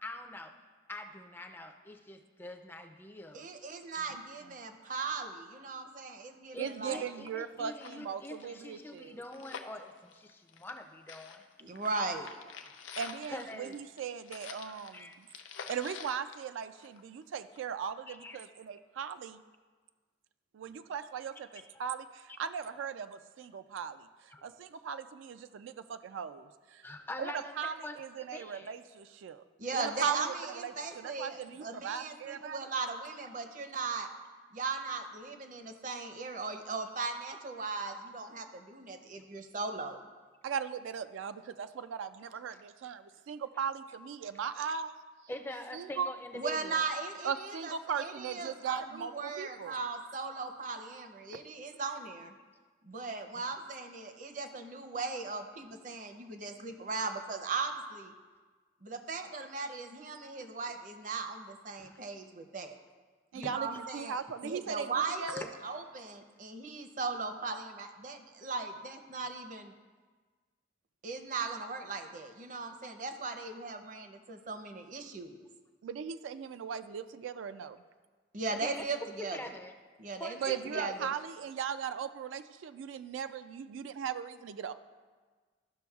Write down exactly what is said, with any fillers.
I don't know. I do not know. It just does not give. It, it's not giving poly. You know what I'm saying? It's giving. It's like, giving your fucking emotional shit you be doing, or some shit you want to be doing. Right. And then when he said that, um, and the reason why I said like, shit, do you take care of all of them? Because in a poly, when you classify yourself as poly, I never heard of a single poly. A single poly to me is just a nigga fucking hoes. I like a poly is in a relationship. Yeah, that, I mean, it's basically a man sleeping with a lot of women, but you're not, y'all not living in the same area, or, or financial wise, you don't have to do nothing if you're solo. I gotta look that up, y'all, because I swear to God, I've never heard that term. Single poly to me, in my eyes, it's a, a single individual. Well, nah, it, it a single a, person that just got multiple people. Called solo polyamory. It is on there, but what I'm saying is, it's just a new way of people saying you can just sleep around, because obviously, the fact of the matter is, him and his wife is not on the same page with that. And y'all look at how did he say the wife is open and he's solo polyamory? That like that's not even. It's not gonna work like that. You know what I'm saying? That's why they have ran into so many issues. But did he say him and the wife live together or no? Yeah, they live together. Yeah, they but live if you're together. A poly and y'all got an open relationship, you didn't never you you didn't have a reason to get up.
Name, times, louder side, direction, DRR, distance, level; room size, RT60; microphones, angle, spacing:
voice 1, 0.0-0.5 0.9-3.5 4.0-4.1 6.5-11.4 12.6-12.7 13.0-13.8 14.6-15.2 18.1-18.4 24.3-24.5 26.8-28.7 42.5-42.6 44.2-44.3 45.3-46.9 53.4-53.5 61.8-62.0 63.4-63.6 64.2-64.3 65.4-65.5 78.6-78.9 79.3-79.7 80.2-81.1, left 1 dB, 10° left, 5 dB, 0.3 m, -45 dB
voice 2, 3.3-7.1 11.6-12.3 29.6-34.1 34.5-40.0 46.3-52.3 52.8-58.1 58.8-62.8 63.3-69.7 71.0-75.5 78.3-79.4 80.0-81.1, right 4 dB, 40° right, 6 dB, 0.6 m, -38 dB
voice 3, 6.6-9.2 13.0-15.3 15.7-19.4 20.5-24.1 24.4-26.8 27.2-29.4 29.7-30.3 30.6-32.6 40.4-44.9 45.7-46.1 47.2-49.8 63.3-64.9 65.2-65.3 75.8-77.8 80.4-84.7, right 7 dB, 85° right, 11 dB, 0.3 m, -38 dB
sound 1, 7.3-7.4 7.7-10.8 11.1-17.2 17.5-17.6, left 6 dB, 85° left, 0.6 m, -48 dB
13.5 x 6.0 x 2.3 m, 1.4 s
head